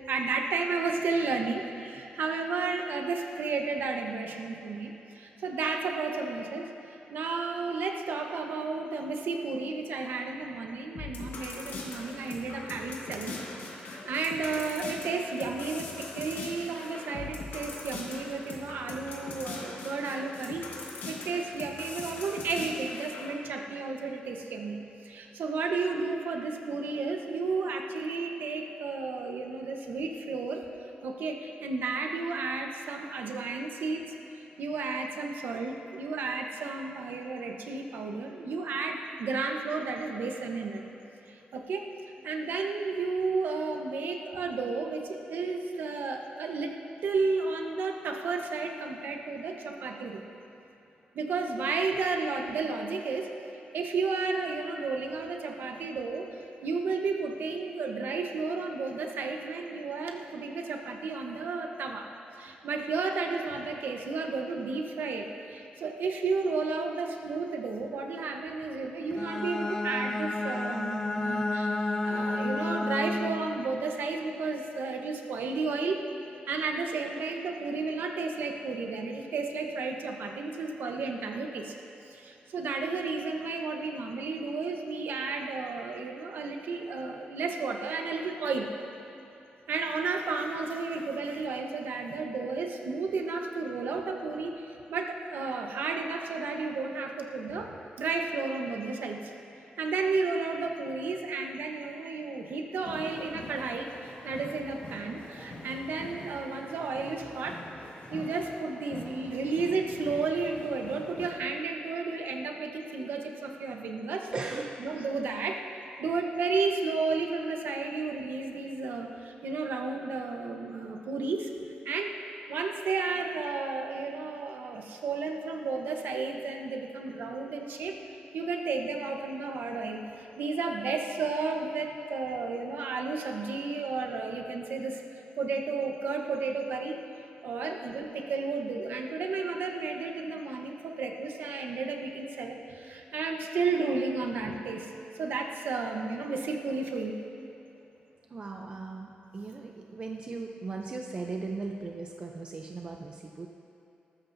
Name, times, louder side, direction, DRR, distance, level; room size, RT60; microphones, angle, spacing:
voice 1, 0.1-6.7 7.1-13.4 13.9-30.6 31.0-34.0 34.3-40.8 41.3-41.9 42.2-46.8 47.0-50.2 51.1-53.3 53.7-56.3 56.6-62.1 62.3-76.0 76.5-81.7 82.0-88.7 89.7-99.3 99.8-107.6 108.1-114.3 114.8-115.6 116.0-121.5 121.8-128.0 128.3-135.0 135.3-137.0 137.4-144.9 145.2-147.1, right 4 dB, 80° right, 3 dB, 1.1 m, -32 dB
sound 1, 10.9-23.3, left 3 dB, 80° left, 1.9 m, -41 dB
Bowed string instrument, 69.1-73.6, left 2 dB, 20° left, 0.5 m, -31 dB
sound 2, 102.8-111.3, left 1 dB, 40° left, 1.9 m, -45 dB
voice 2, 114.3-114.8 148.3-153.5, right 3 dB, 35° right, 2 dB, 0.6 m, -38 dB
19.0 x 13.5 x 2.7 m, 2.9 s
wide cardioid pair, 170°, 3 cm